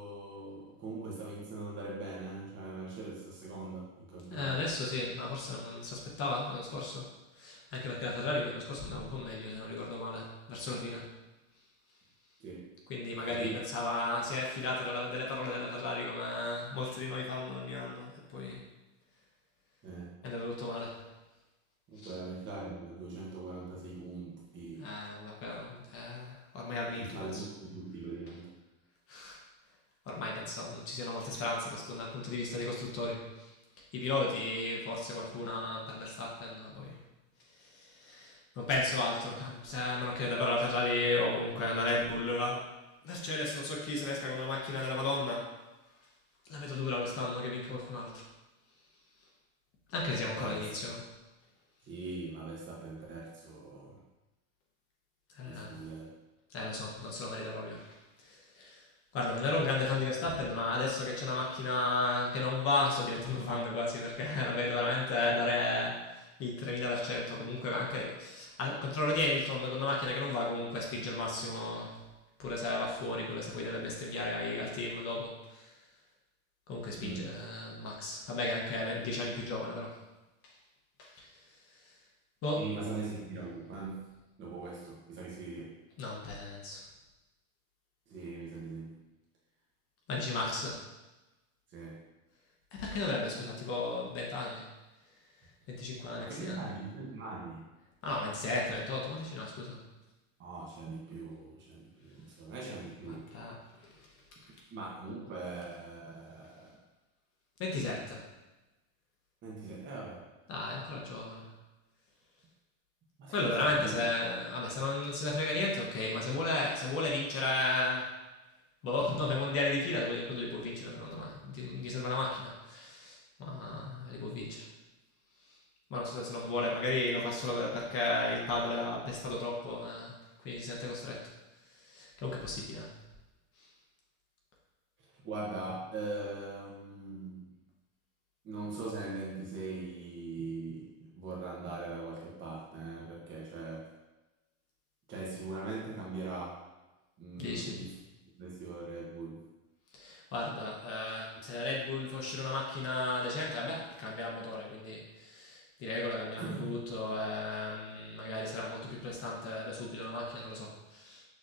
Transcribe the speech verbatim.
comunque stava iniziando ad andare bene, cioè Mercedes è seconda. Eh, adesso sì, ma forse non si aspettava l'anno scorso, anche perché la Ferrari l'anno scorso andava un po' meglio, se non ricordo male, verso la fine. Sì. Quindi magari pensava, si è affidato delle parole della Ferrari come molti di noi fanno ogni anno e poi eh. è andato tutto male. Comunque la Ferrari duecentoquarantasei punti. Eh, vabbè, eh, ormai ha vinto. Ormai penso non ci siano molte speranze dal punto di vista dei costruttori. I piloti, forse qualcuna per Verstappen, poi non penso altro. Se non che per la Ferrari o comunque la Red Bull, la Mercedes, non so chi se ne esca con una macchina della Madonna, la vedo dura quest'anno che vinca qualcun altro. Anche se siamo ancora all'inizio. Sì, ma Verstappen terzo. Eh, eh lo so, non se lo merita proprio. Guarda, non ero un grande fan di Verstappen, ma adesso che c'è una macchina che non va sto diventando fan quasi, perché la vedo veramente dare il tremila per cento. Comunque anche al controllo di Hamilton con una macchina che non va comunque spinge al massimo, pure se va fuori, pure se poi deve bestemmiare al team dopo. Comunque spinge eh, Max, vabbè che anche è dieci anni più giovane però. Oh. Sì, ma se ne sentirà, ma dopo questo, mi sa che si... No, penso. Sì, mi sa di... Ma dici Max? Sì. E perché dovrebbe, scusa, tipo venti anni? venticinque anni? venti anni, venti anni. Ah no, ventisette, ventotto, ma dici no, scusa. No, c'è di più, c'è di più, secondo me c'è di più. Ma, ma comunque... ventisette. ventisette, eh vabbè. Dai, è ancora giovane. Ma quello veramente se... Vabbè, se non se ne frega niente, ok, ma se vuole, se vuole vincere... Boh, nove mondiali di fila, quello li può vincere secondo me, gli serve una macchina, ma li può vincere. Ma non so se non vuole, magari lo fa solo perché il padre l'ha pestato troppo, eh, quindi si sente costretto. Comunque è possibile. Guarda, ehm, non so se nel ventisei vorrà andare da qualche parte, eh, perché cioè, cioè sicuramente cambierà. Dici? Red Bull. Guarda, eh, se la Red Bull fa uscire una macchina decente, vabbè, cambia il motore, quindi di regola cambiamo tutto, eh, magari sarà molto più prestante da subito la macchina, non lo so.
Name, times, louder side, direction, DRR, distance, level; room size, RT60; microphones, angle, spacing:
voice 1, 0.0-4.6 12.4-12.8 13.2-13.6 19.8-20.2 21.9-25.0 26.9-28.6 50.3-50.8 51.8-54.0 55.4-56.1 77.0-77.4 82.6-84.1 84.4-85.8 88.1-89.1 91.7-92.1 96.2-97.7 100.4-103.3 104.7-106.8 109.4-110.3 113.2-114.1 135.2-137.5 138.4-143.9 145.1-146.6 147.2-149.5 156.4-156.8, right 3 dB, 30° right, -3 dB, 1.0 m, -41 dB
voice 2, 4.3-7.1 7.3-11.1 12.9-18.6 20.2-21.0 22.0-22.1 24.8-27.4 29.1-29.4 30.1-33.5 33.9-37.0 37.6-42.7 43.0-45.6 46.5-48.2 49.9-51.0 55.3-55.8 56.5-58.8 59.1-72.0 72.4-75.7 76.7-80.0 81.0-81.3 82.4-82.6 86.0-86.8 90.1-90.8 92.7-94.7 95.7-96.6 98.0-99.8 103.1-103.5 103.8-104.0 107.6-108.3 110.5-111.5 113.3-118.2 118.8-124.6 125.9-130.2 130.4-131.2 131.8-132.9 147.4-147.9 149.9-161.2, left 2 dB, 35° left, -2 dB, 1.0 m, -34 dB
6.4 x 3.0 x 2.6 m, 1.1 s
supercardioid pair, 140°, 40 cm